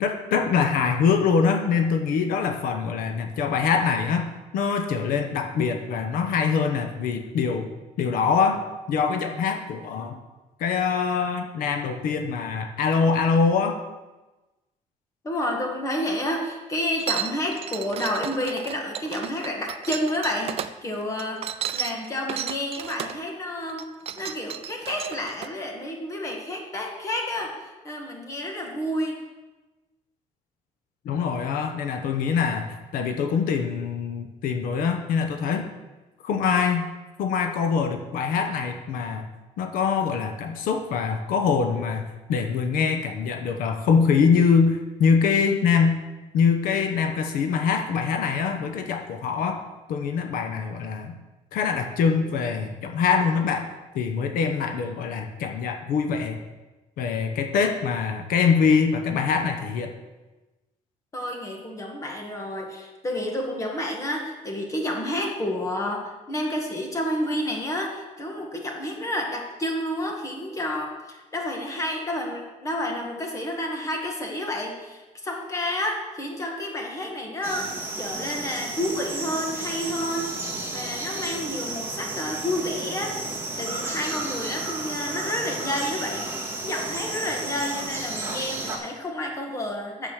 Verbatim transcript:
rất rất là hài hước luôn đó, nên tôi nghĩ đó là phần gọi là làm cho bài hát này á nó trở lên đặc biệt và nó hay hơn, là vì điều điều đó á, do cái giọng hát của cái uh, nam đầu tiên mà alo alo á. Đúng rồi, tôi cũng thấy vậy á. Cái giọng hát của đầu em vê này, cái đoạn, cái giọng hát là đặc trưng với bạn, kiểu uh, làm cho mình nghe cái bài hát nó nó kiểu khác khác lạ với lại mấy bài khác tác khác á, nên mình nghe rất là vui. Đúng rồi á, nên là tôi nghĩ là tại vì tôi cũng tìm tìm rồi á, nên là tôi thấy không ai không ai cover được bài hát này mà nó có gọi là cảm xúc và có hồn, mà để người nghe cảm nhận được là không khí như như cái nam như cái nam ca sĩ mà hát cái bài hát này á, với cái giọng của họ á. Tôi nghĩ là bài này gọi là khá là đặc trưng về giọng hát luôn các bạn, thì mới đem lại được gọi là cảm nhận vui vẻ về cái Tết mà cái em vê và cái bài hát này thể hiện. Tôi nghĩ cũng giống bạn rồi, tôi nghĩ tôi cũng giống bạn á, tại vì cái giọng hát của nam ca sĩ trong em vê này á có một cái giọng hát rất là đặc trưng luôn á, khiến cho đó phải là hai đó phải đó phải là một ca sĩ, đó là hai ca sĩ các bạn song ca á, khiến cho cái bài hát này nó trở nên là thú vị hơn, hay hơn, và nó mang nhiều màu sắc uh, vui vẻ á, tại vì hai con người á nó rất là chơi các bạn, giọng hát rất là chơi, nên là mình nghe mà thấy không ai cover lại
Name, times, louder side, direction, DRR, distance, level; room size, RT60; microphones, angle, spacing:
voice 1, 0.0-4.3 4.5-7.7 8.0-10.2 10.6-13.8 31.0-35.7 36.2-36.9 37.2-39.3 39.6-42.0 42.3-46.0 46.3-49.6 49.9-51.1 51.5-53.7 53.9-56.4 57.0-59.9, left 6 dB, 85° left, 5 dB, 1.0 m, -24 dB
voice 2, 15.2-23.9 24.2-27.5 27.8-29.2 61.1-83.2 83.6-86.3 86.6-90.1, left 1 dB, 20° left, 1 dB, 1.7 m, -30 dB
sound 1, 17.0-20.7 21.2-23.2 23.7-25.5, right 10 dB, 45° right, 0.5 m, -33 dB
sound 2, 77.4-88.8, right 2 dB, 15° right, 1.8 m, -32 dB
9.2 x 7.3 x 6.4 m, 1.1 s
cardioid pair, 165°, 14 cm